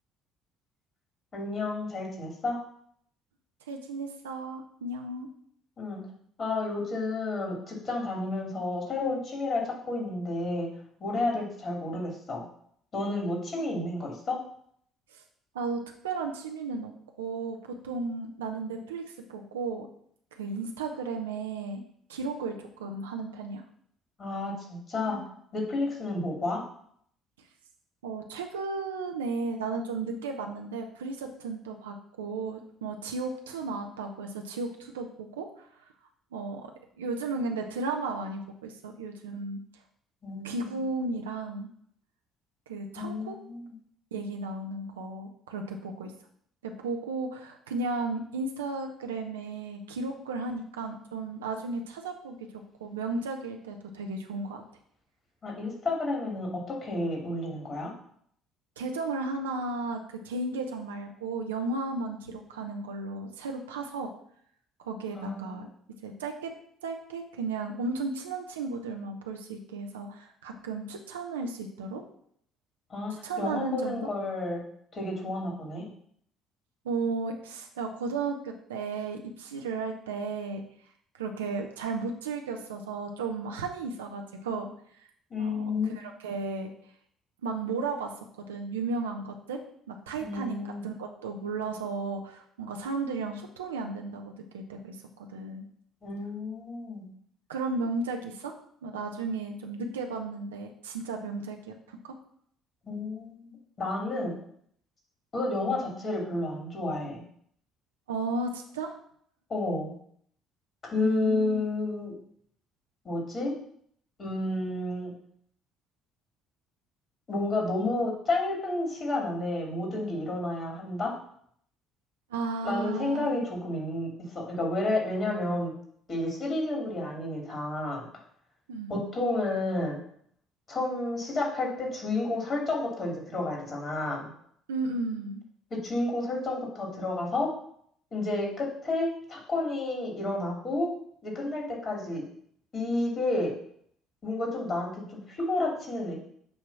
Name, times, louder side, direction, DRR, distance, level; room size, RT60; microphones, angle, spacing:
voice 1, 1.3-2.6 5.8-6.0 6.4-10.7 11.0-12.5 12.9-14.4 24.2-25.2 25.5-26.6 40.2-40.9 43.0-43.8 55.4-57.9 65.1-65.6 72.9-74.6 74.9-75.8 85.3-86.0 90.2-90.8 96.0-97.1 102.8-104.3 105.3-107.2 109.5-109.9 110.8-112.1 113.0-113.5 114.2-115.1 117.3-121.1 122.6-125.7 126.1-128.1 128.9-130.0 130.7-134.3 135.7-137.5 138.1-140.9 141.2-142.2 142.7-143.5 144.2-146.2, left 2 dB, 40° left, 0 dB, 3.0 m, -31 dB
voice 2, 3.7-5.3 13.6-13.7 15.1-15.2 15.5-16.9 17.2-19.9 20.3-21.8 22.1-23.6 25.0-25.2 28.0-35.5 36.3-36.7 37.0-39.6 40.4-41.7 42.7-43.3 44.1-46.1 46.6-52.5 52.8-54.6 58.8-64.1 64.8-65.7 66.0-66.5 66.8-72.0 73.2-74.1 76.8-80.6 81.2-84.7 85.4-85.6 86.2-86.7 87.4-88.1 88.5-89.6 89.9-95.7 97.5-98.5 98.8-102.2 108.1-109.0 111.0-111.6 122.3-123.3 128.7-129.0 134.7-135.4, right 3 dB, 80° right, 3 dB, 0.8 m, -34 dB
8.7 x 3.1 x 6.1 m, 0.65 s
figure-of-eight pair, 55°, 0 cm